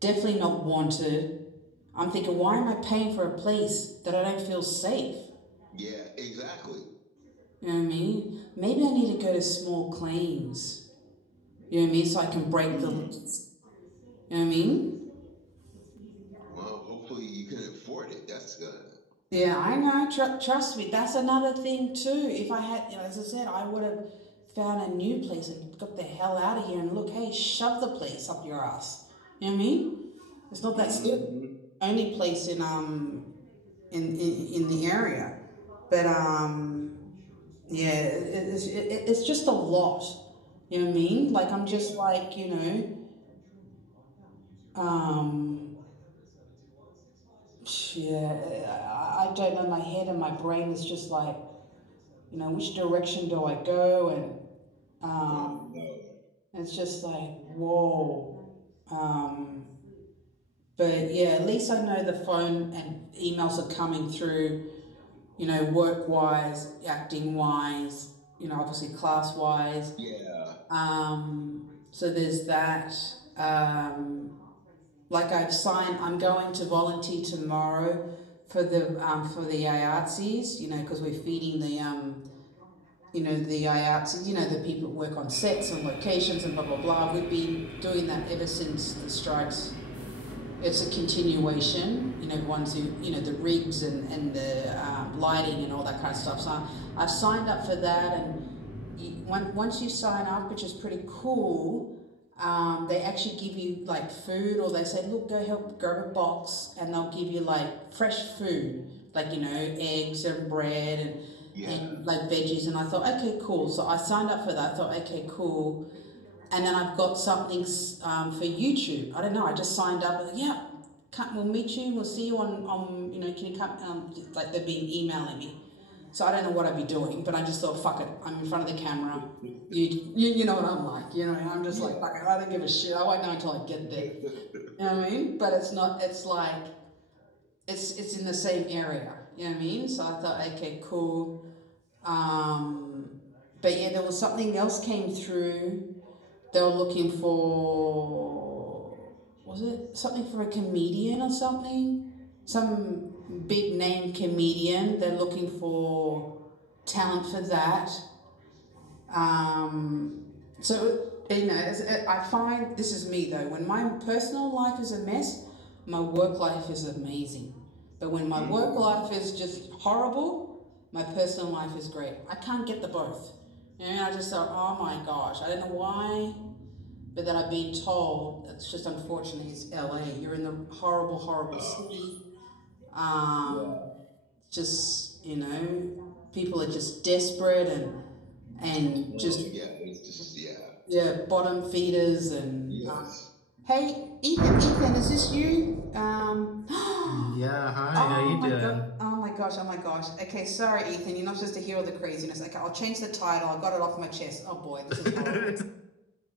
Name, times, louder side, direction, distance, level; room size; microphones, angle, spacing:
voice 1, 0.0-1.3 1.9-5.7 7.6-10.8 11.6-13.0 13.6-15.3 15.7-16.6 19.3-24.0 24.5-31.2 31.8-40.2 40.4-43.0 43.2-43.7 44.2-46.4 46.8-46.9 47.6-54.3 55.0-55.6 56.5-58.5 58.9-60.0 60.8-68.1 68.4-69.9 70.7-74.5 75.1-78.1 78.5-82.7 83.0-89.7 90.1-98.3 99.0-101.8 102.4-129.2 129.7-134.0 134.8-136.6 137.7-141.3 142.0-143.1 143.5-146.1 146.4-149.1 149.4-152.0 152.4-156.4 156.8-167.7 168.0-170.4 170.9-173.3 173.6-182.1 182.4-183.7 184.5-189.4 190.9-193.0 193.6-197.4 197.9-198.7 199.0-205.3, right 1 dB, 35° right, 1.5 m, -29 dB
voice 2, 5.7-6.9 12.7-13.2 16.4-19.0 30.7-31.5 41.6-42.1 55.3-56.2 70.0-70.6 111.5-112.0 129.1-129.8 131.7-132.2 133.8-134.7 168.4-169.1 181.5-182.1 183.4-183.9 189.1-190.8 192.7-193.3, equal, 50° right, 1.0 m, -38 dB
sound 1, 85.3-101.6, equal, 10° right, 2.8 m, -40 dB
sound 2, 194.4-196.5, right 3 dB, 70° right, 0.5 m, -27 dB
voice 3, 197.0-198.9 204.9-205.6, left 3 dB, 60° left, 0.6 m, -29 dB
10.5 x 4.1 x 4.4 m
head